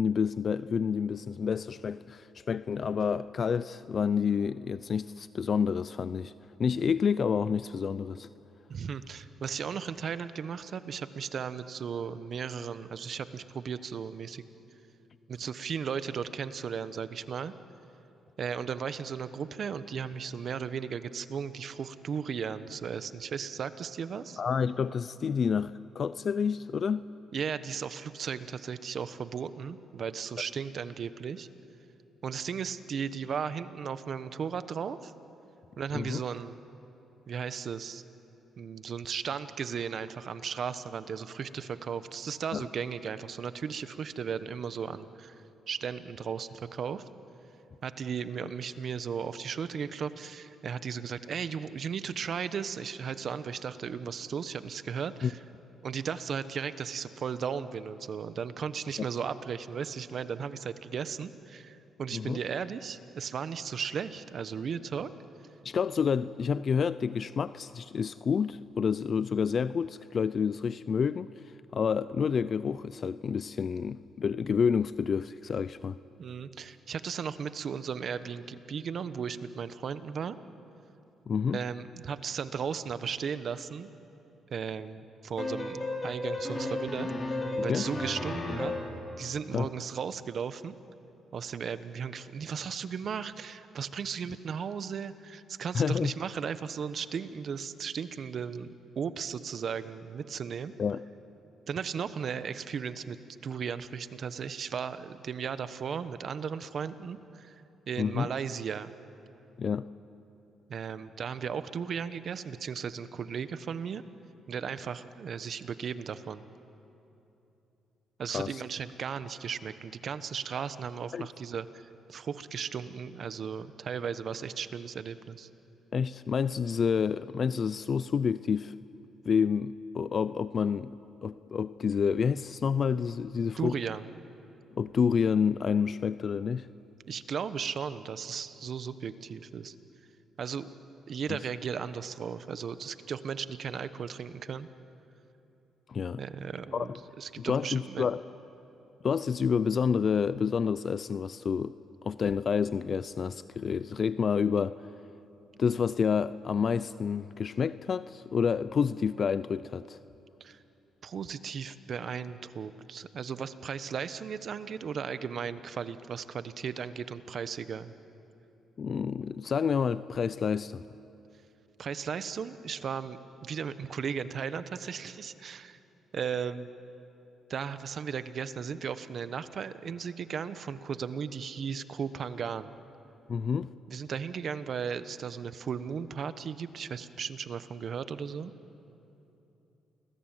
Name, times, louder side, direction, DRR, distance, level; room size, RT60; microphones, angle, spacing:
voice 1, 0.0-6.3 6.6-8.3 24.4-27.0 35.9-36.2 42.5-42.6 55.2-55.3 62.1-62.4 65.6-71.3 71.7-76.0 81.3-81.6 87.7-87.9 89.5-89.7 95.7-96.1 100.8-101.0 108.0-108.3 109.6-109.9 118.3-118.6 121.1-121.3 125.9-128.8 129.2-133.8 134.7-136.7 141.3-141.4 145.9-146.2 146.7-147.0 147.5-148.2 149.0-151.8 152.0-154.9 155.6-160.0 168.8-170.8 183.3-183.7, left 6 dB, 50° left, 16 dB, 0.5 m, -29 dB
voice 2, 8.7-14.4 15.3-17.5 18.4-24.4 27.3-31.5 32.2-35.1 35.8-36.6 37.3-38.0 38.6-45.4 45.7-47.1 47.8-55.4 55.8-65.1 76.2-80.4 81.5-84.0 84.5-87.1 87.6-88.7 89.2-90.8 91.3-100.7 101.7-107.5 107.9-108.9 110.7-114.0 114.5-116.4 118.2-121.8 122.1-125.5 133.6-134.1 137.1-139.7 140.4-140.7 141.1-144.7 146.2-146.9 147.2-148.1 160.4-160.6 161.0-167.9 171.8-175.8 176.1-176.7 177.5-182.7 183.9-188.5, right 7 dB, 55° right, 13 dB, 1.1 m, -36 dB
sound 1, 85.4-89.0, left 2 dB, 30° left, 4.9 m, -33 dB
29.0 x 20.5 x 9.1 m, 2.9 s
cardioid pair, 90°, 0 cm